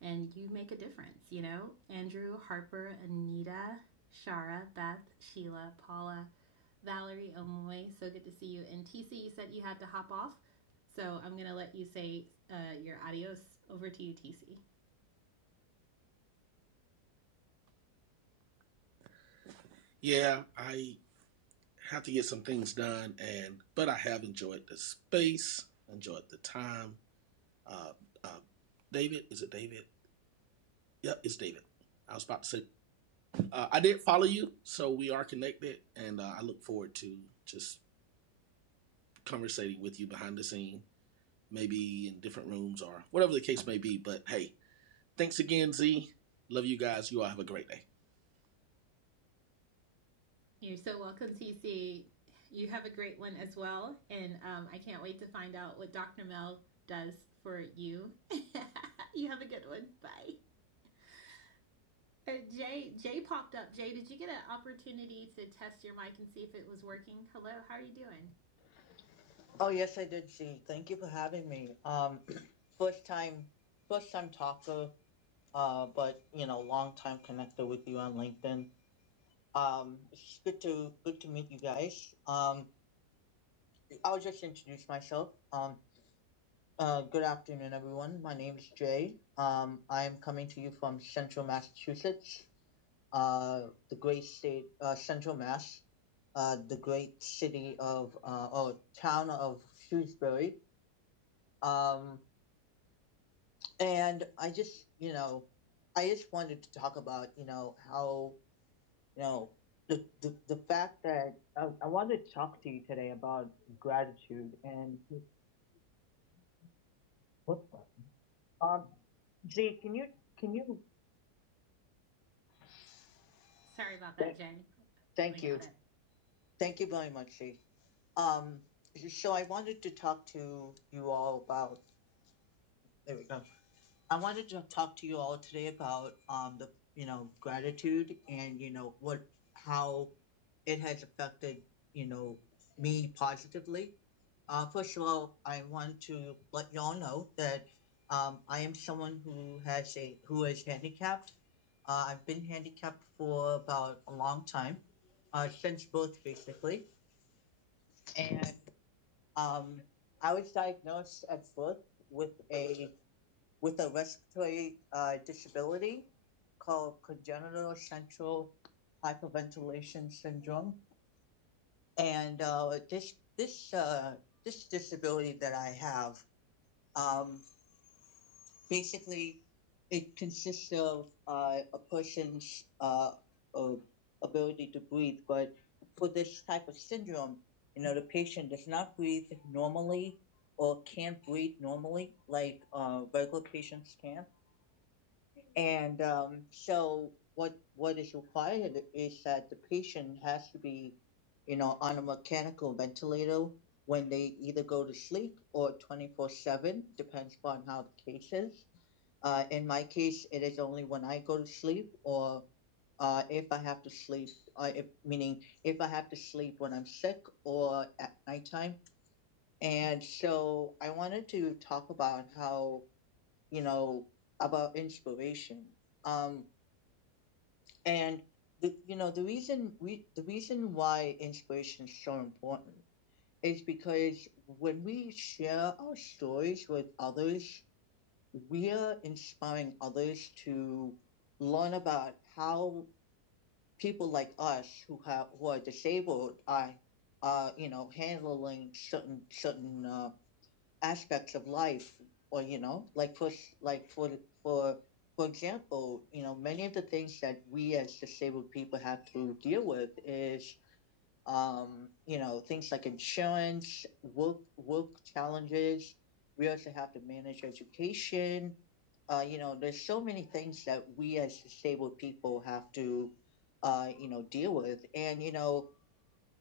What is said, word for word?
and you make a difference, you know? Andrew, Harper, Anita, Shara, Beth, Sheila, Paula, Valerie, Omoy, so good to see you. And T C, you said you had to hop off, so I'm gonna let you say uh, your adios. Over to you, T C. Yeah, I have to get some things done, and but I have enjoyed the space, enjoyed the time. Uh, uh, David, is it David? Yep, it's David. I was about to say, uh, I did follow you, so we are connected, and uh, I look forward to just conversating with you behind the scene, maybe in different rooms or whatever the case may be. But hey, thanks again, Z. Love you guys. You all have a great day. You're so welcome, T C. You have a great one as well. And um, I can't wait to find out what Doctor Mel does for you. You have a good one. Bye. Uh, Jay, Jay popped up. Jay, did you get an opportunity to test your mic and see if it was working? Hello, how are you doing? Oh, yes, I did see. Thank you for having me. Um, first time, first time talker, uh, but, you know, long time connector with you on LinkedIn. Um, it's good to good to meet you guys. Um, I'll just introduce myself. Um, uh, good afternoon, everyone. My name is Jay. Um, I am coming to you from Central Massachusetts, uh, the great state, uh, Central Mass, uh, the great city of uh, or town of Shrewsbury. Um, and I just, you know, I just wanted to talk about, you know, how. You know, the, the, the fact that I, I wanted to talk to you today about gratitude and what um Jay, can you can you sorry about that, Jay. Thank you. Thank you very much, Jay. Um so I wanted to talk to you all about there we go. I wanted to talk to you all today about um the you know, gratitude and, you know, what, how it has affected, you know, me positively. Uh, first of all, I want to let y'all know that um, I am someone who has a, who is handicapped. Uh, I've been handicapped for about a long time, uh, since birth, basically. And um, I was diagnosed at birth with a, with a respiratory uh, disability called congenital central hyperventilation syndrome, and uh, this this uh, this disability that I have, um, basically, it consists of uh, a person's uh, of ability to breathe. But for this type of syndrome, you know, the patient does not breathe normally or can't breathe normally like uh, regular patients can. And um, so what what is required is that the patient has to be, you know, on a mechanical ventilator when they either go to sleep or twenty-four seven, depends upon how the case is. Uh, in my case, it is only when I go to sleep or uh, if I have to sleep, uh, if, meaning if I have to sleep when I'm sick or at nighttime. And so I wanted to talk about how, you know, about inspiration, um, and the you know the reason we the reason why inspiration is so important is because when we share our stories with others, we are inspiring others to learn about how people like us who have who are disabled are, uh, you know, handling certain certain uh, aspects of life. Or, you know, like for like for for for example, you know, many of the things that we as disabled people have to deal with is, um, you know, things like insurance, work work challenges. We also have to manage education. Uh, you know, there's so many things that we as disabled people have to, uh, you know, deal with. And you know,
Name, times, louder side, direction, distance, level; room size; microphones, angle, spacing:
voice 1, 0.0-3.9 4.1-6.3 6.8-10.6 10.9-14.6 50.6-56.6 56.9-60.3 61.0-61.6 62.3-68.3 123.7-124.6 125.3-125.7, right 5 dB, 55° right, 0.8 m, -44 dB
voice 2, 20.0-21.0 21.8-26.9 27.7-27.9 28.2-28.4 28.9-29.8 31.0-31.6 32.1-32.6 33.3-37.8 39.3-40.8 41.5-44.5 45.2-46.1 46.5-47.8, right 12 dB, 80° right, 1.2 m, -35 dB
voice 3, 69.5-72.5 72.8-73.4 73.9-74.9 75.5-78.7 79.5-82.6 83.9-85.3 85.5-85.8 86.8-92.4 93.1-95.8 96.3-100.5 101.6-102.2 103.8-105.4 105.9-108.3 109.2-109.5 109.9-115.2 117.5-117.8 118.6-118.9 119.4-120.1 120.4-120.8 122.7-123.1 123.7-123.8 124.2-124.3 125.2-125.7 126.6-127.5 128.2-128.6 128.9-131.8 133.1-133.6 134.1-136.7 137.0-139.2 139.6-140.1 140.7-141.6 141.9-142.4 142.8-143.9 144.5-147.6 148.1-151.2 151.8-152.9 153.2-154.8 155.3-156.8 158.1-158.6 159.4-159.8 160.2-161.8 162.1-162.9 163.6-166.0 166.7-168.5 169.0-170.8 172.0-173.1 173.4-174.2 174.5-176.2 176.9-177.4 178.7-179.3 179.9-181.6 181.9-183.2 183.5-183.8 184.2-185.5 186.0-187.4 187.8-190.1 190.6-194.3 195.5-197.1 197.4-199.4 199.7-200.9 201.5-203.5 203.9-206.8 207.1-208.6 209.2-212.4 213.0-217.1 217.4-218.8 219.6-222.8 223.5-224.0 224.4-225.7 226.0-226.4 227.8-228.2 228.6-232.8 233.4-237.6 238.3-240.9 241.4-242.8 243.8-246.8 247.2-250.1 250.8-254.2 254.4-254.8 255.2-260.5 261.3-264.8 265.1-265.9 266.4-268.5 269.1-273.1 273.6-275.6, left 9 dB, 90° left, 1.3 m, -37 dB
6.1 x 5.2 x 3.0 m
omnidirectional pair, 1.8 m